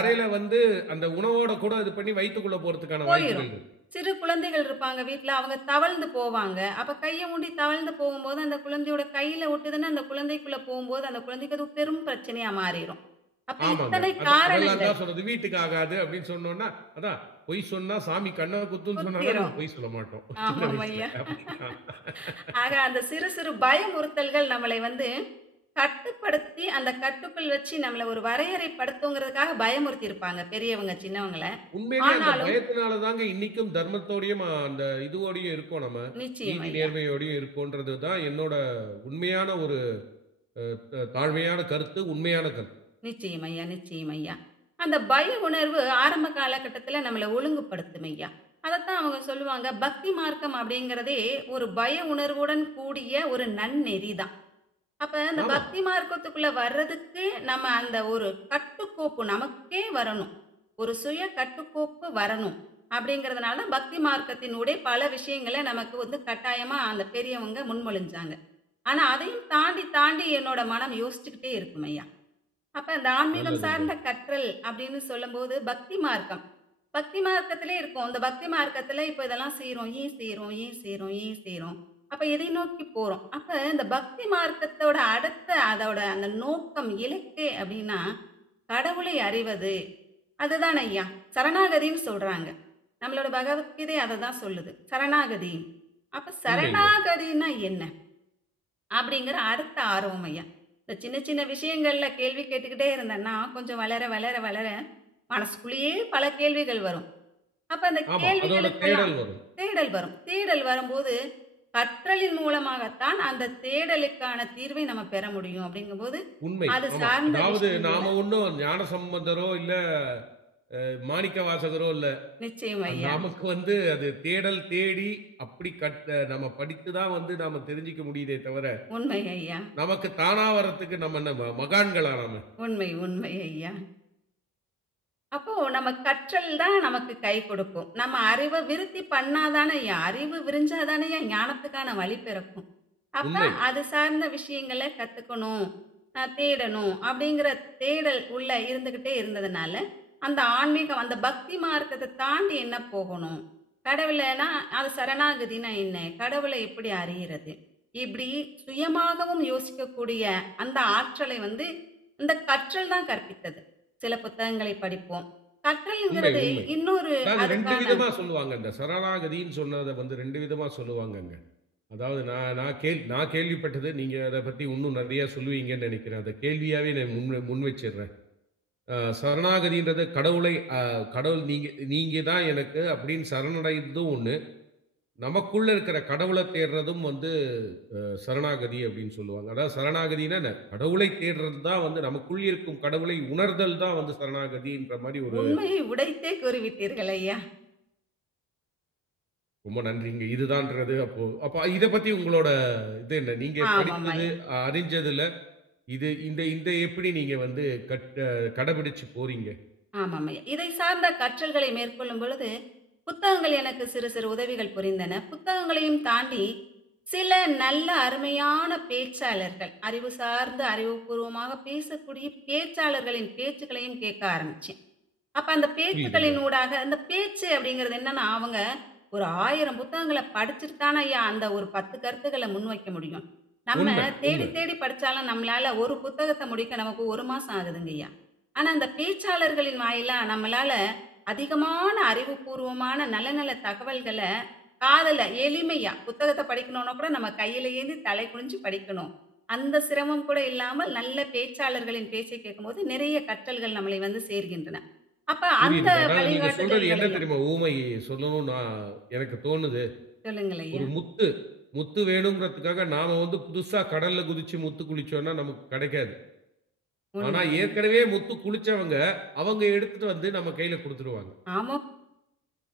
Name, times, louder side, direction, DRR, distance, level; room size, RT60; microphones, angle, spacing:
voice 1, 0.0-3.5 13.6-17.2 17.5-20.2 20.5-21.3 21.6-22.6 31.7-36.1 36.4-40.0 40.6-42.7 55.4-55.6 73.3-73.9 96.5-96.9 108.1-109.4 116.4-120.2 120.7-122.2 122.8-128.8 129.8-132.4 143.2-143.5 166.1-166.7 167.2-171.4 171.9-178.1 178.9-184.4 185.2-195.5 199.6-205.3 205.9-209.6 225.9-226.3 233.7-234.5 255.6-259.9 260.7-261.4 261.7-266.1 267.2-271.3, right 3 dB, 30° right, 9 dB, 1.1 m, -28 dB
voice 2, 3.0-3.4 3.9-13.0 13.5-14.9 19.0-19.5 20.4-21.8 22.1-25.3 25.8-31.6 32.0-32.6 36.1-36.9 43.0-44.4 44.8-48.3 48.6-54.3 55.0-60.3 60.8-62.5 62.9-68.4 68.8-72.0 72.7-76.4 76.9-81.8 82.1-88.2 88.7-89.9 90.4-91.1 91.3-92.5 93.0-95.7 96.1-97.9 98.9-100.4 100.9-104.8 105.3-107.0 107.7-109.1 109.6-111.3 111.7-116.2 116.7-118.1 122.4-123.2 128.9-129.7 132.6-133.9 135.3-142.4 143.1-145.7 146.1-149.9 150.2-153.4 153.8-157.6 157.9-161.8 162.2-163.5 164.0-165.2 165.6-168.0 195.3-197.5 203.6-204.4 209.9-212.6 213.1-216.6 217.1-224.7 225.3-228.8 229.1-233.2 233.7-238.1 238.5-241.0 241.3-244.5 244.8-249.1 249.5-254.8 255.3-257.2 260.2-260.9 267.1-267.7 271.5-271.8, right 1 dB, 5° right, 8 dB, 1.2 m, -28 dB
24.0 x 13.0 x 2.3 m, 0.85 s
cardioid pair, 75°, 36 cm